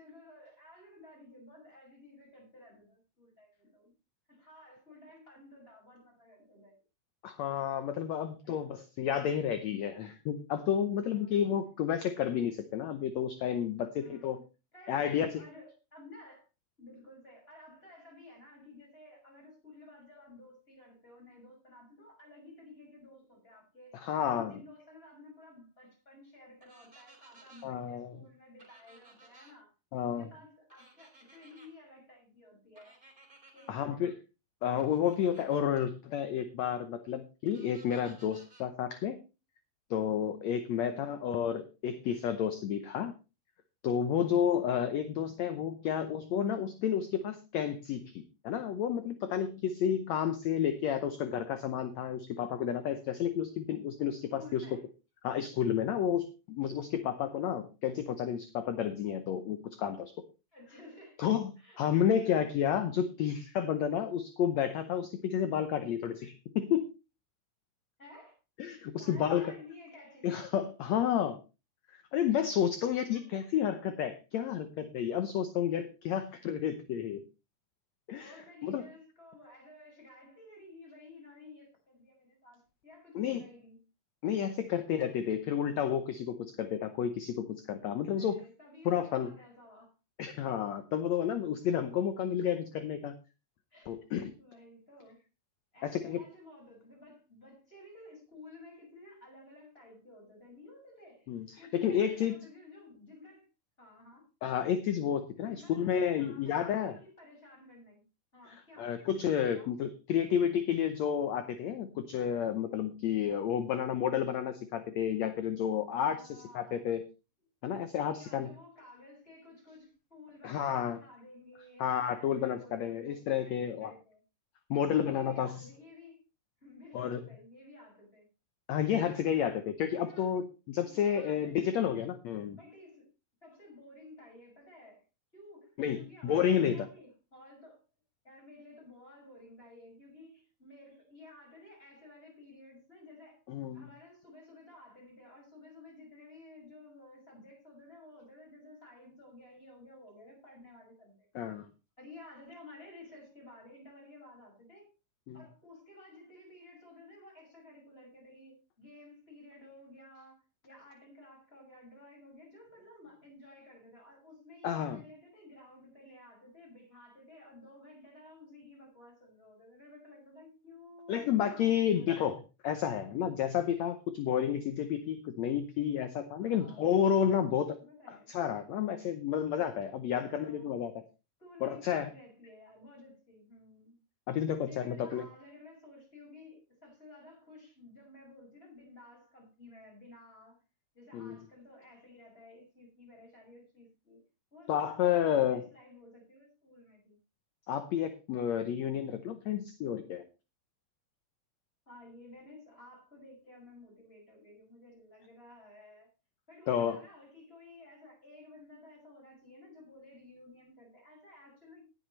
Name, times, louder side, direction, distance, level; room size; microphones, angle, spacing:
voice 1, 0.0-3.9 4.3-6.8 8.4-8.7 11.1-11.5 13.8-14.4 14.7-16.4 16.8-29.7 30.0-33.0 33.5-34.1 54.1-54.9 57.0-57.4 60.5-61.2 61.6-62.3 68.0-68.4 68.9-70.5 72.3-72.4 73.1-73.7 78.2-83.8 88.1-89.9 91.2-91.7 93.7-94.0 94.4-95.2 95.7-101.3 101.6-103.5 103.8-104.3 105.4-108.0 108.3-109.0 109.5-109.7 115.9-116.9 117.8-124.2 124.7-126.2 126.6-128.3 129.2-129.6 129.9-130.4 130.8-132.0 132.5-133.1 133.4-135.0 135.3-137.8 138.2-143.4 143.7-151.5 152.0-154.9 155.3-172.2 176.4-177.0 177.8-178.3 180.2-180.8 181.4-184.0 184.5-190.6 190.9-194.2 194.5-197.2 201.9-206.1 206.5-211.8, left 2 dB, 15° left, 6.4 m, -54 dB
voice 2, 7.2-8.7 9.0-14.4 14.9-15.4 24.0-24.6 27.6-28.2 29.9-30.3 33.7-34.1 34.6-39.2 39.9-43.1 43.8-54.6 55.2-60.1 61.2-66.9 68.6-69.5 70.2-71.4 71.9-77.2 78.1-78.3 78.6-78.8 83.1-83.4 84.2-88.4 88.8-89.3 90.2-93.1 93.9-94.3 95.8-96.2 101.3-102.4 104.4-107.0 108.8-116.2 116.5-117.0 117.6-118.5 120.4-121.0 121.8-123.9 124.7-125.5 126.9-127.2 128.7-132.6 135.8-136.9 143.5-143.9 151.3-151.7 155.3-155.4 164.6-165.0 171.1-177.8 178.1-180.9 181.6-182.1 184.3-185.3 191.1-191.4 194.7-195.6 197.7-200.2 206.7-207.0, left 9 dB, 70° left, 1.7 m, -31 dB
sound 1, 26.6-27.7 28.6-29.5 30.7-31.7 32.8-33.7 34.8-35.6 37.5-38.7, right 2 dB, 15° right, 3.1 m, -58 dB
19.0 x 7.9 x 3.2 m
omnidirectional pair, 4.0 m